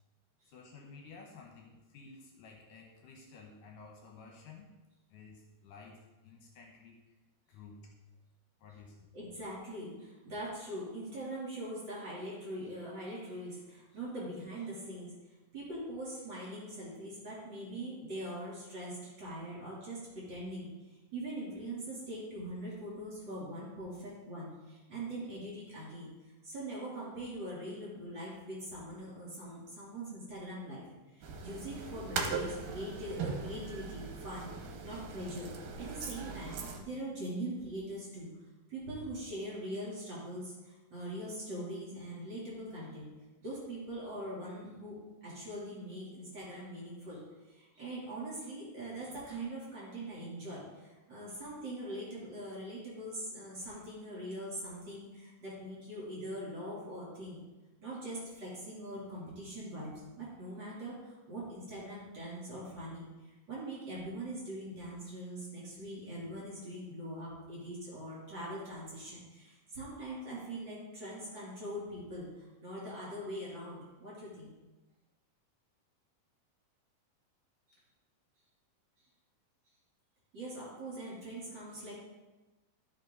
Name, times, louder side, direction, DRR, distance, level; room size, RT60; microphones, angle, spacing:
voice 1, 0.5-4.7 5.1-7.0 7.5-7.9 8.6-9.1, left 4 dB, 70° left, 1 dB, 2.4 m, -53 dB
voice 2, 9.1-15.1 15.5-20.7 21.1-26.1 26.4-30.9 31.1-38.3 38.7-43.1 43.4-57.4 57.8-74.5 80.3-81.9, right 1 dB, 35° right, -7 dB, 3.7 m, -42 dB
sound 1, 31.2-36.8, right 5 dB, 70° right, 2.4 m, -40 dB
13.0 x 5.3 x 4.0 m, 1.1 s
omnidirectional pair, 4.1 m